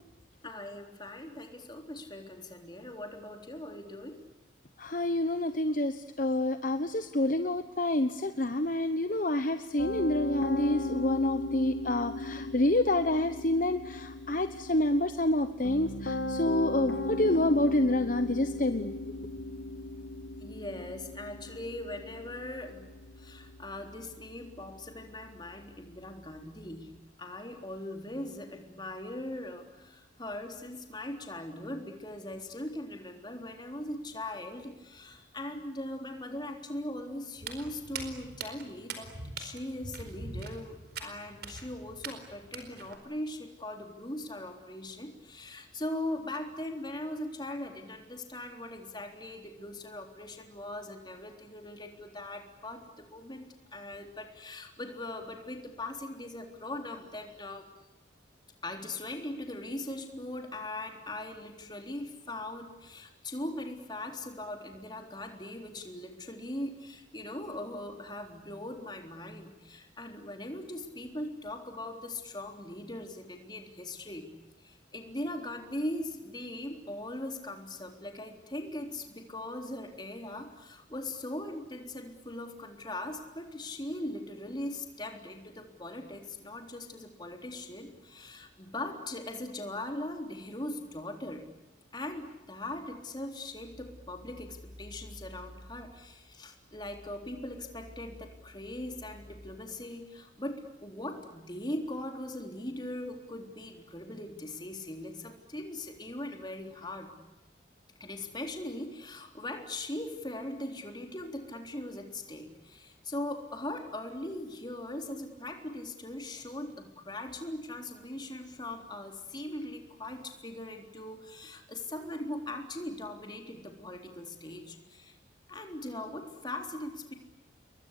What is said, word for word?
I am fine. Thank you so much for your concern, dear. What about you? How are you doing? Hi, you know, nothing, just uh, I was just scrolling out my Instagram, and you know, I have seen Indira Gandhi's one of the uh, reel that I have seen, and I just remember some of things. So, uh, what do you know about Indira Gandhi? Just tell me. Yes, actually, whenever uh, this name pops up in my mind, Indira Gandhi, I always admire uh, her since my childhood because I still can remember when I was a child, and uh, my mother actually always used to tell me that she is a leader and she also operated an operation called the Blue Star Operation. So back then, when I was a child, I didn't understand what exactly the Blue Star operation was and everything related to that. But the moment, uh, but but uh, but with the passing days have grown up, then uh, I just went into the research mode and I literally found too many facts about Indira Gandhi, which literally, you know, uh, have blown my mind. And whenever just people talk about the strong leaders in Indian history, Indira Gandhi's name always comes up. Like, I think it's because her era was so intense and full of contrast, but she literally stepped into the politics not just as a politician but as a Jawaharlal Nehru's daughter. And that itself shaped the public expectations around her. Like uh, people expected that grace and diplomacy, but what they got was a leader who could be incredibly decisive, like sometimes even very hard. And especially when she felt the unity of the country was at stake. So, her early years as a prime minister showed a gradual transformation from a seemingly quiet figure into someone who actually dominated the political stage. And uh, what fascinates me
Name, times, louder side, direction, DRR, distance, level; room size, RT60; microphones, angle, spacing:
voice 1, 0.4-4.2 20.4-22.9 23.2-26.9 27.2-57.6 58.6-74.3 74.6-91.5 91.9-107.1 108.0-125.2 125.5-127.1, left 1 dB, 25° left, 4 dB, 3.7 m, -40 dB
voice 2, 4.8-19.0, left 1 dB, 45° left, 9 dB, 1.1 m, -28 dB
Piano, 9.8-26.9, left 1 dB, 65° left, 1.6 m, -38 dB
Walk footsteps, 37.4-43.0, right 4 dB, 55° right, 4.5 m, -43 dB
30.0 x 22.5 x 8.4 m, 1.0 s
head